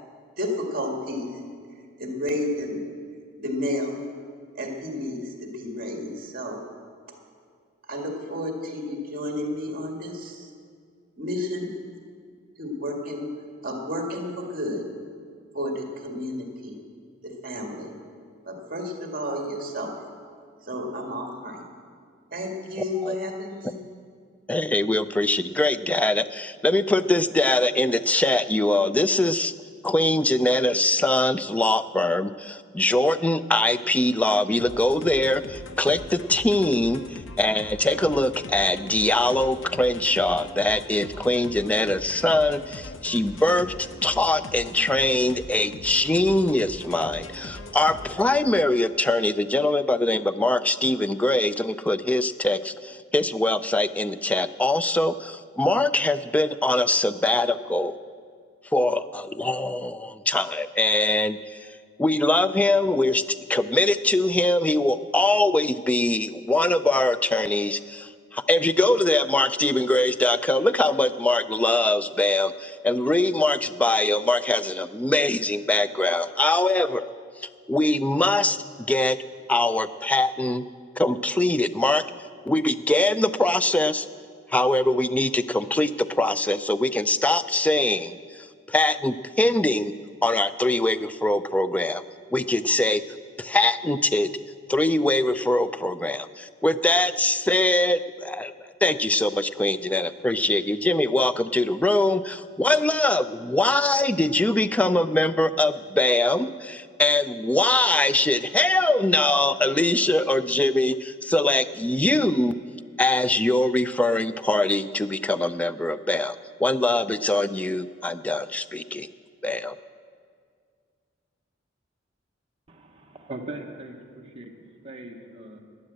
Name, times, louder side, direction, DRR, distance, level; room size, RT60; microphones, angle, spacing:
voice 1, 0.4-1.3 2.0-2.8 3.4-4.0 4.5-6.6 7.9-10.5 11.2-11.7 12.6-13.3 13.6-14.8 15.5-16.8 17.2-17.9 18.5-19.9 20.6-21.6 22.3-23.8, left 1 dB, 50° right, 2 dB, 2.0 m, -31 dB
voice 2, 24.5-29.5 29.8-43.7 44.0-58.0 58.7-61.4 62.0-63.2 63.5-77.1 77.4-78.6 78.9-79.2 79.5-80.6 81.0-82.1 82.5-84.1 84.5-89.9 90.2-92.0 92.3-93.0 93.4-94.3 94.7-98.5 98.8-112.6 113.0-119.1 119.4-119.8, left 2 dB, 10° left, 13 dB, 0.3 m, -22 dB
sound 1, 34.6-48.3, left 2 dB, 85° left, 0.8 m, -41 dB
voice 3, 122.7-124.5 124.8-125.6, right 1 dB, 30° right, 1 dB, 1.2 m, -40 dB
12.5 x 9.8 x 7.6 m, 2.1 s
head